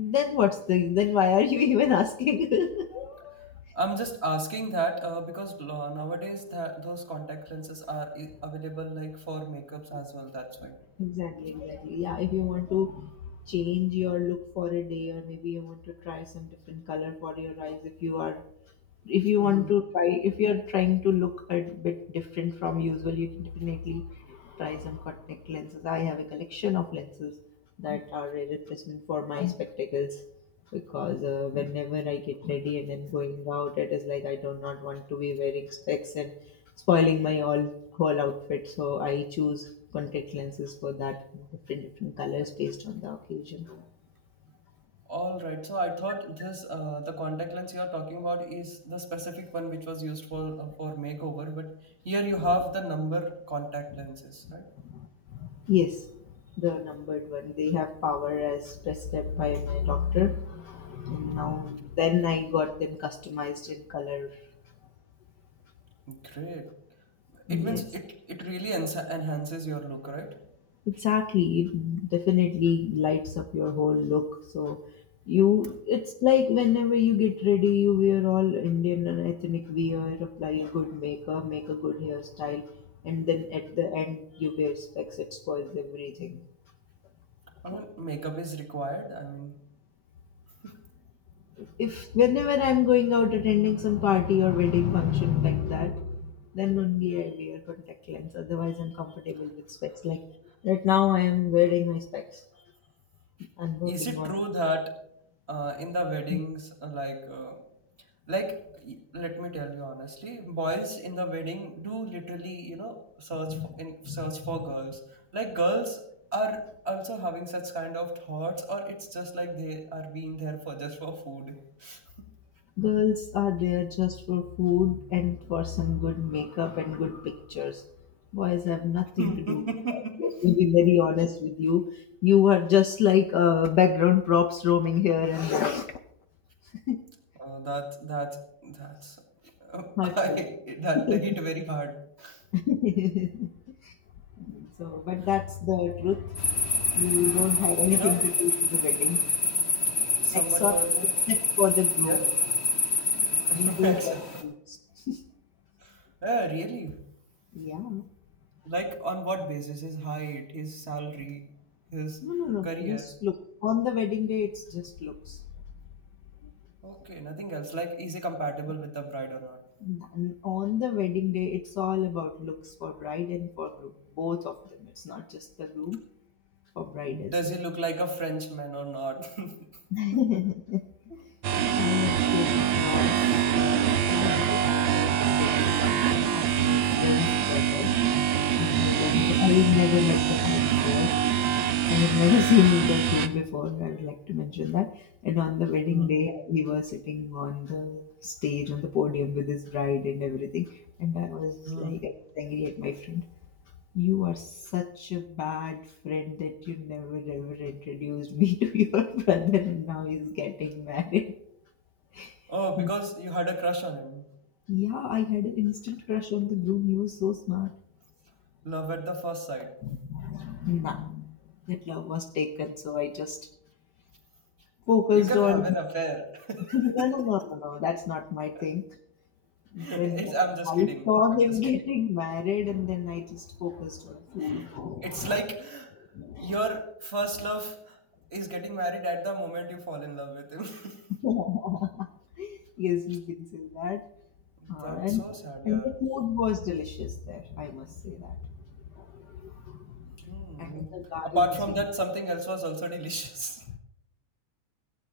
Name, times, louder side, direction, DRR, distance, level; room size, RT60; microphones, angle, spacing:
voice 1, 0.0-3.5 11.0-13.1 13.5-18.4 19.1-27.4 27.8-30.2 30.7-36.3 36.9-43.8 54.8-56.1 56.6-64.4 67.5-67.8 70.9-74.8 75.3-82.6 83.0-86.4 87.7-87.8 91.6-97.8 98.1-100.2 100.6-102.4 103.6-104.3 106.3-106.4 113.5-113.7 114.1-114.2 114.5-114.6 122.8-127.8 128.3-129.6 129.9-135.9 136.9-137.0 140.0-140.4 140.9-141.2 142.5-143.9 144.4-149.4 150.3-150.8 151.3-152.2 153.5-154.1 154.4-155.2 157.5-158.0 162.2-163.4 163.6-165.4 169.8-173.9 174.2-176.0 176.8-177.3 179.9-180.8 181.7-187.9 188.6-191.1 191.9-203.2 203.9-211.3 212.1-212.3 212.8-212.9 214.7-217.7 219.8-221.4 221.7-223.4 224.9-225.6 226.7-228.8 229.7-230.3 230.7-235.4 236.1-236.5 241.2-242.1 242.4-244.0 244.7-245.2 245.6-248.4 249.0-250.0 250.6-251.4, left 9 dB, 65° left, 9 dB, 1.1 m, -28 dB
voice 2, 3.7-10.8 19.4-19.7 45.1-51.7 52.1-54.6 66.1-66.7 67.3-70.3 87.6-89.6 90.6-90.7 103.9-104.9 105.5-107.6 108.3-116.0 116.3-122.0 129.2-130.3 137.4-138.4 138.6-139.2 139.6-142.4 147.3-147.4 147.9-148.2 150.2-151.1 152.0-152.2 153.5-154.2 155.8-157.0 158.7-161.5 161.9-162.2 162.6-163.0 166.8-169.6 177.1-179.5 181.1-181.2 188.9-189.3 195.9-196.1 201.7-201.9 212.5-214.2 218.6-219.7 225.1-227.1 228.5-228.6 229.8-231.0 234.4-234.7 235.0-235.9 236.4-238.0 238.3-241.0 244.6-245.9 250.2-250.9 251.2-253.6, right 1 dB, 30° right, 3 dB, 1.9 m, -32 dB
sound 1, 146.4-154.4, left 4 dB, 35° left, 1.6 m, -26 dB
sound 2, 181.4-193.3, right 9 dB, 70° right, 1.5 m, -24 dB
16.5 x 16.0 x 3.1 m, 0.71 s
omnidirectional pair, 2.3 m